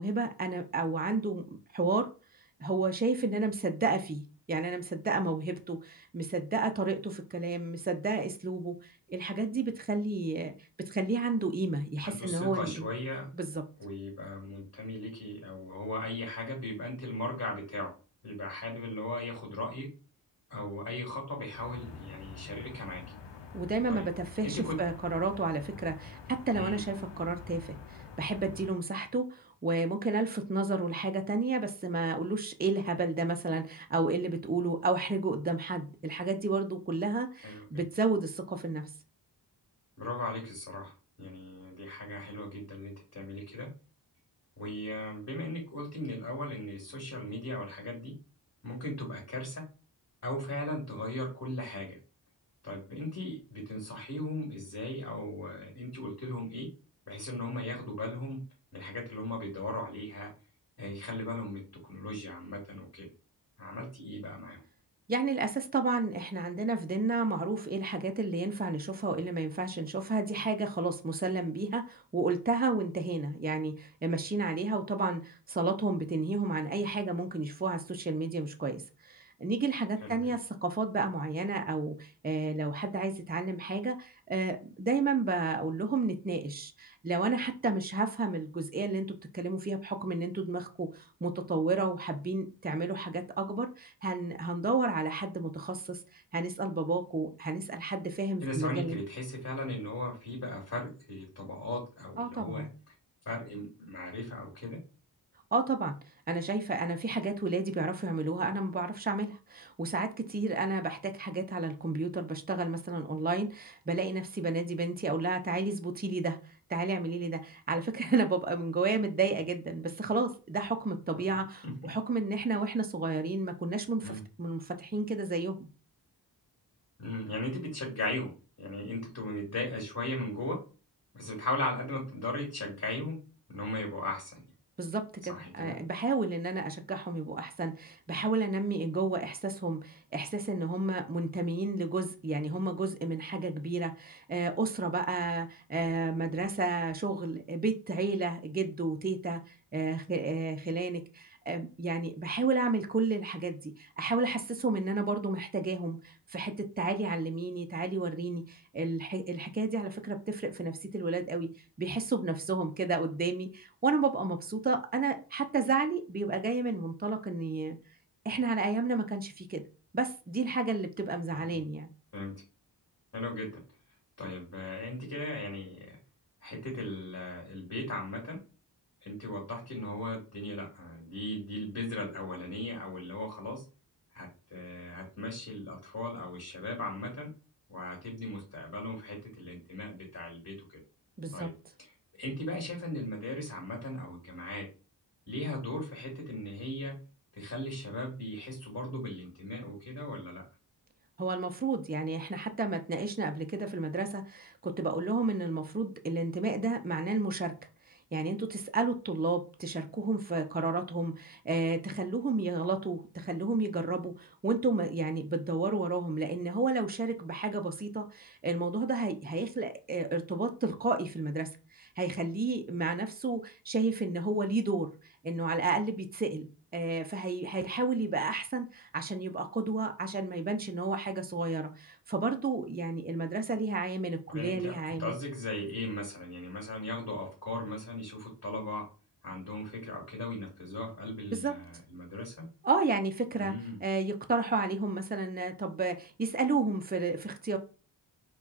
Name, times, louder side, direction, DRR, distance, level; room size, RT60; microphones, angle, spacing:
voice 1, 0.0-1.4 1.7-2.1 2.6-4.2 4.5-10.5 10.9-12.9 13.3-13.6 23.5-26.2 26.5-38.8 65.1-99.0 102.2-102.7 105.5-105.9 106.3-116.4 116.7-125.6 134.8-149.4 149.7-161.5 161.8-167.8 168.2-169.6 169.9-171.9 191.2-191.5 201.2-207.5 207.9-224.9 225.2-226.5 226.7-235.1 241.3-241.5 242.6-243.5 243.8-247.6, right 3 dB, 20° right, 6 dB, 0.6 m, -32 dB
voice 2, 12.0-13.3 13.8-17.9 18.2-19.9 20.5-23.0 23.9-24.1 24.4-24.8 26.5-26.8 37.4-37.6 40.0-43.7 44.6-48.2 48.6-49.7 50.2-52.0 52.6-56.7 57.1-58.4 58.7-60.3 60.8-63.1 63.6-64.6 80.0-80.3 98.4-102.9 103.3-104.8 121.1-121.7 124.0-124.2 127.0-128.3 128.6-130.6 131.1-133.2 133.5-134.4 135.3-135.8 171.3-171.6 172.1-172.4 173.1-173.6 174.2-176.0 176.4-178.4 179.0-183.6 184.1-187.3 187.7-190.8 191.3-191.5 191.8-191.9 192.1-194.7 195.3-197.0 197.3-200.4 234.3-234.7 235.0-238.9 239.2-242.5 243.3-243.8, left 1 dB, 35° left, -1 dB, 2.4 m, -38 dB
sound 1, 21.5-28.7, left 6 dB, 90° left, 0.7 m, -47 dB
4.8 x 2.4 x 4.0 m, 0.33 s
wide cardioid pair, 80°, 42 cm